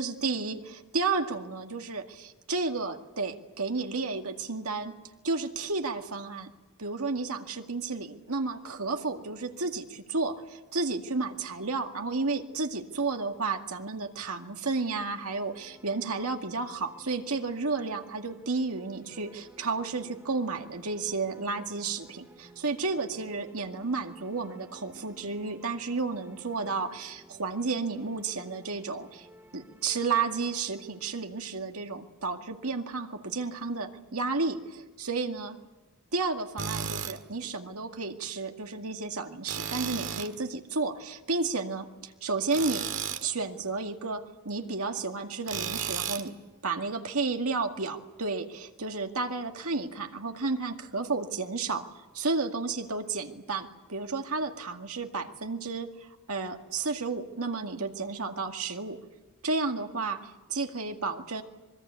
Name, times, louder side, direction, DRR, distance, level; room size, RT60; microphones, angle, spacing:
voice 1, 0.0-4.9 5.2-6.5 6.8-29.3 29.5-35.6 36.1-42.9 43.2-46.3 46.6-55.9 56.3-59.0 59.4-61.4, right 3 dB, 75° right, 4 dB, 2.1 m, -32 dB
sound 1, 14.6-32.5, equal, 10° right, 2.5 m, -55 dB
Tools, 36.6-37.2 39.5-40.3 42.5-43.3 45.5-46.3, right 7 dB, 60° right, 1.8 m, -33 dB
25.5 x 22.5 x 8.3 m, 1.1 s
head